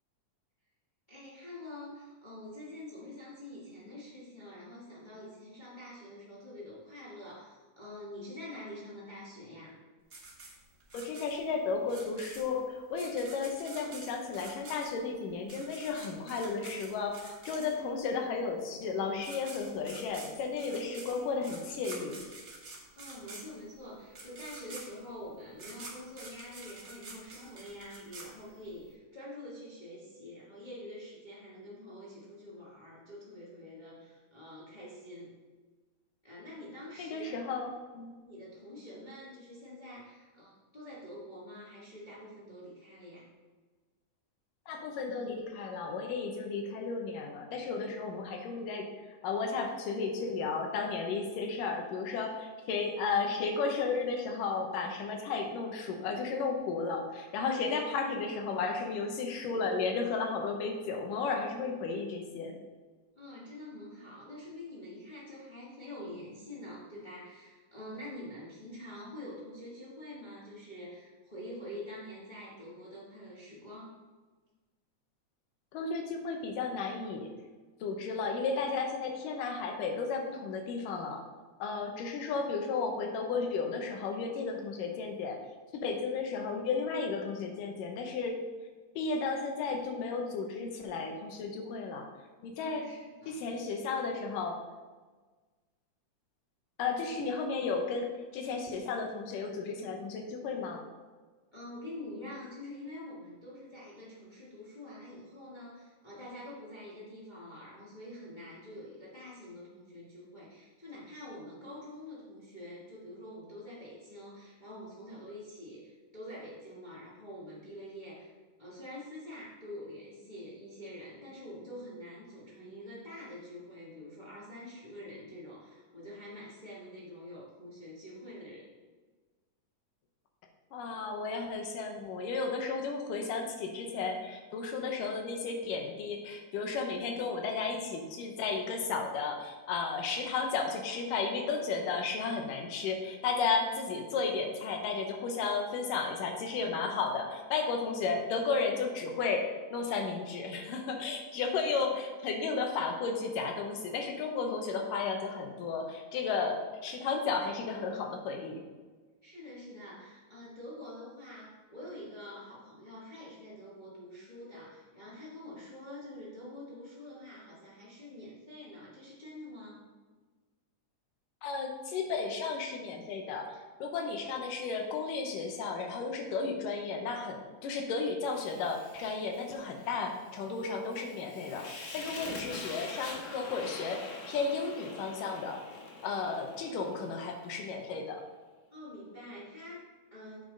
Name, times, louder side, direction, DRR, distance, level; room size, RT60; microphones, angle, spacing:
voice 1, 1.1-9.8 22.9-35.3 36.2-37.4 38.2-43.2 63.2-74.0 92.6-93.4 101.5-118.3 118.6-128.7 151.6-151.9 159.2-169.8 179.5-179.6 186.7-187.1 188.7-190.4, left 1 dB, 40° left, -7 dB, 0.6 m, -46 dB
sound 1, 10.1-18.0 18.9-19.0 19.2-28.9, right 3 dB, 70° right, 0.6 m, -48 dB
voice 2, 10.9-22.2 37.0-38.1 44.7-48.9 49.2-62.6 75.7-77.3 77.8-81.2 81.6-85.4 85.7-88.4 89.0-92.0 92.4-92.9 93.3-94.6 96.8-100.8 130.7-158.6 171.4-185.6 186.0-188.2, left 4 dB, 85° left, 3 dB, 2.6 m, -33 dB
Fire, 178.3-187.5, left 3 dB, 60° left, 2.4 m, -46 dB
8.7 x 5.5 x 3.9 m, 1.3 s
omnidirectional pair, 3.7 m